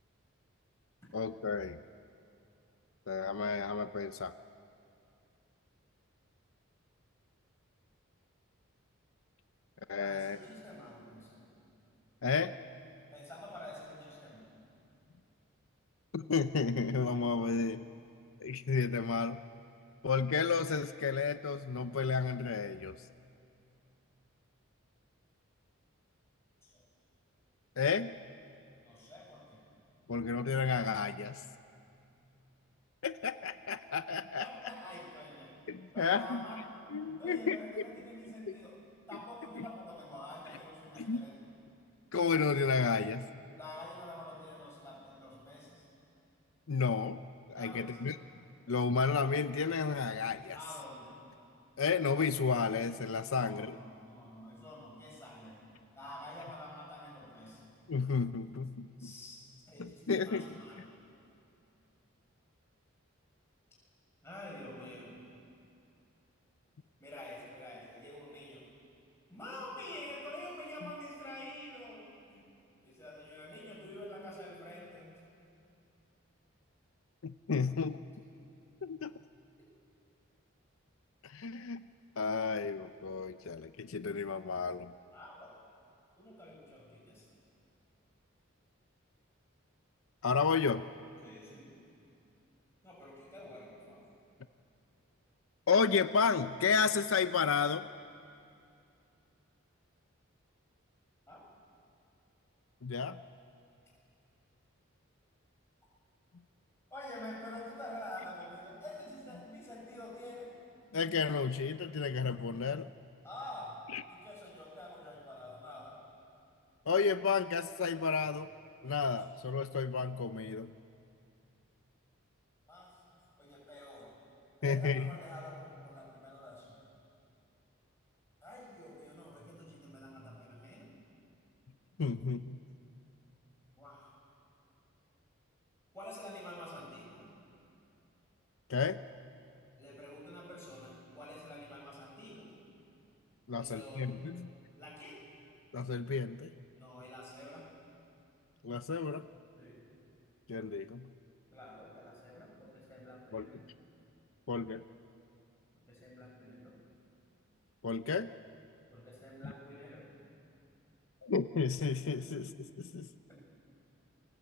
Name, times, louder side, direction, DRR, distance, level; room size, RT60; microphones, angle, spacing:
voice 1, 1.1-1.8 3.1-4.3 9.9-10.4 12.2-12.6 16.1-17.9 18.4-19.4 20.0-23.0 27.8-28.1 30.1-31.4 33.0-34.5 35.7-36.4 36.9-37.6 38.5-38.6 39.6-39.7 41.0-41.2 42.1-43.3 46.7-47.2 47.5-48.2 48.7-50.6 51.8-53.8 57.9-59.1 59.8-60.5 77.2-78.0 78.8-79.1 81.2-81.9 82.2-84.9 90.2-90.8 95.7-97.9 102.8-103.2 110.9-112.9 113.9-114.0 116.9-118.5 118.8-120.7 124.6-125.1 132.0-132.6 138.7-139.0 143.5-144.5 145.7-146.5 148.6-149.3 150.5-151.1 153.3-153.5 154.5-154.8 157.8-158.3 159.4-159.5 161.2-162.5 162.9-163.1, left 5 dB, 80° left, 11 dB, 0.6 m, -32 dB
voice 2, 10.0-11.5 13.1-14.6 26.6-26.8 28.8-29.6 34.4-35.6 35.9-36.6 37.2-38.8 39.1-41.5 43.5-45.8 47.5-48.1 50.5-51.2 53.3-55.6 56.0-57.6 59.0-59.4 59.7-60.8 64.2-65.1 67.0-68.7 69.3-72.4 72.8-75.1 85.1-85.5 86.2-87.2 91.2-91.7 92.8-94.1 101.3-101.4 106.9-110.5 113.2-113.8 114.0-116.0 122.7-123.0 123.4-124.1 124.6-126.8 128.4-130.9 133.8-134.2 135.9-137.2 139.8-142.5 143.6-144.0 144.8-145.1 146.7-147.6 149.6-149.8 151.5-153.6 155.9-156.8 158.9-160.1 162.2-162.5 163.3-163.5, left 1 dB, 10° left, -4 dB, 7.1 m, -48 dB
29.5 x 21.5 x 8.7 m, 2.5 s
head